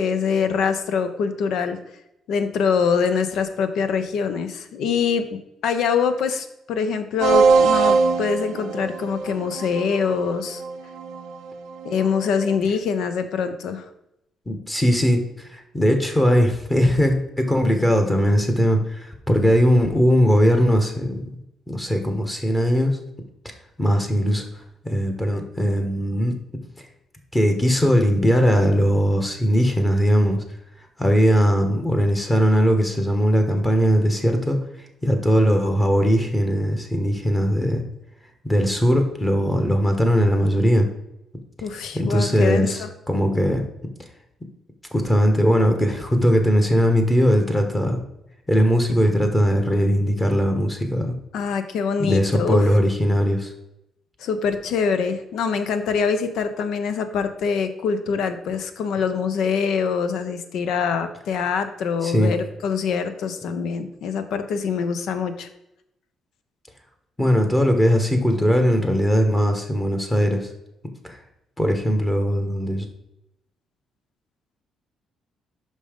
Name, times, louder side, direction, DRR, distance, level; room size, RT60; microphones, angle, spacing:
voice 1, 0.0-1.8 2.3-10.6 11.8-13.8 41.6-42.9 51.3-52.7 54.2-65.5, left 6 dB, 75° left, 9 dB, 0.7 m, -24 dB
sound 1, 7.2-12.6, right 4 dB, 85° right, 0.6 m, -22 dB
voice 2, 14.5-21.3 21.7-23.0 23.8-24.4 24.8-26.3 27.3-30.4 31.0-34.6 35.0-37.8 38.4-40.9 41.9-43.6 44.9-48.0 48.5-51.1 52.0-53.5 62.0-62.3 67.2-70.5 71.0-71.2 71.6-72.9, equal, 10° left, 5 dB, 1.1 m, -19 dB
5.4 x 5.3 x 5.0 m, 0.85 s
cardioid pair, 130°, 0 cm